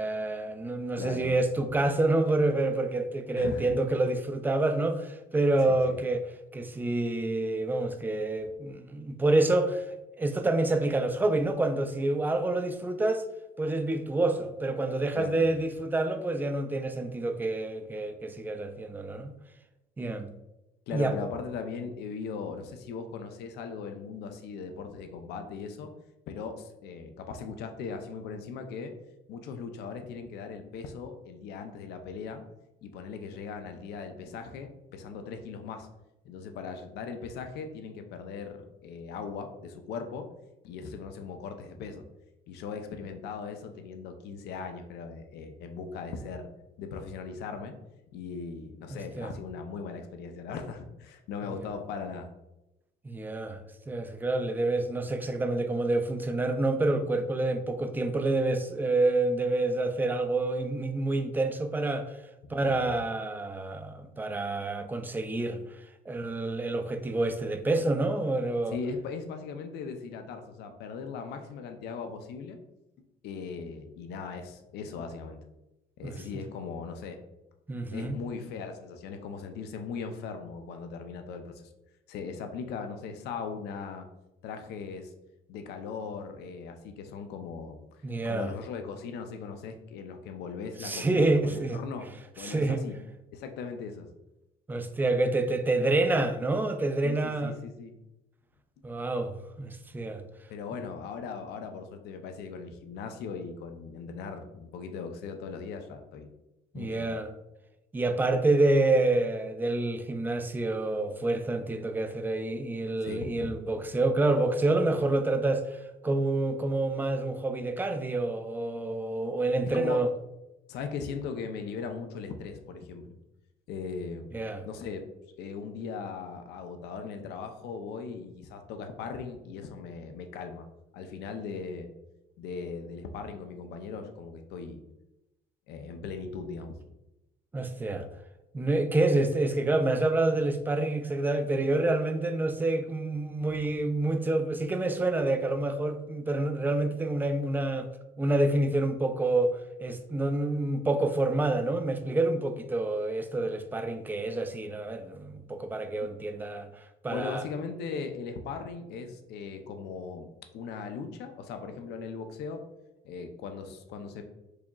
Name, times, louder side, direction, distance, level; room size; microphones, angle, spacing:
voice 1, 0.0-6.2 6.5-13.2 13.6-19.3 20.0-20.3 20.9-21.2 48.9-49.3 53.0-53.6 53.9-62.1 62.5-65.6 66.1-68.8 76.0-76.2 77.7-78.2 88.0-88.5 90.8-91.8 92.4-92.8 94.7-97.5 98.8-100.2 106.7-107.3 107.9-120.1 124.3-124.6 137.5-138.1 138.5-147.9 148.2-156.7 157.0-157.4, right 2 dB, 10° right, 0.3 m, -28 dB
voice 2, 1.0-1.3 3.4-3.7 5.7-6.0 15.1-15.4 20.9-25.9 26.3-28.9 29.3-32.4 32.8-35.9 36.2-40.3 40.6-42.0 42.5-46.5 46.8-47.8 48.1-52.3 62.5-62.6 68.7-72.6 73.2-75.4 76.0-77.2 77.9-81.7 82.1-84.1 84.4-85.1 85.5-87.8 88.2-92.1 92.4-93.0 93.3-94.1 97.0-98.0 100.5-106.3 106.7-107.2 113.0-113.9 119.6-120.0 120.7-123.2 123.7-124.3 124.6-125.0 125.4-130.7 130.9-131.9 132.4-134.8 135.7-136.8 156.0-156.1 157.1-162.6 163.0-164.2, left 5 dB, 75° left, 0.5 m, -39 dB
4.6 x 2.9 x 2.3 m
cardioid pair, 110°, 17 cm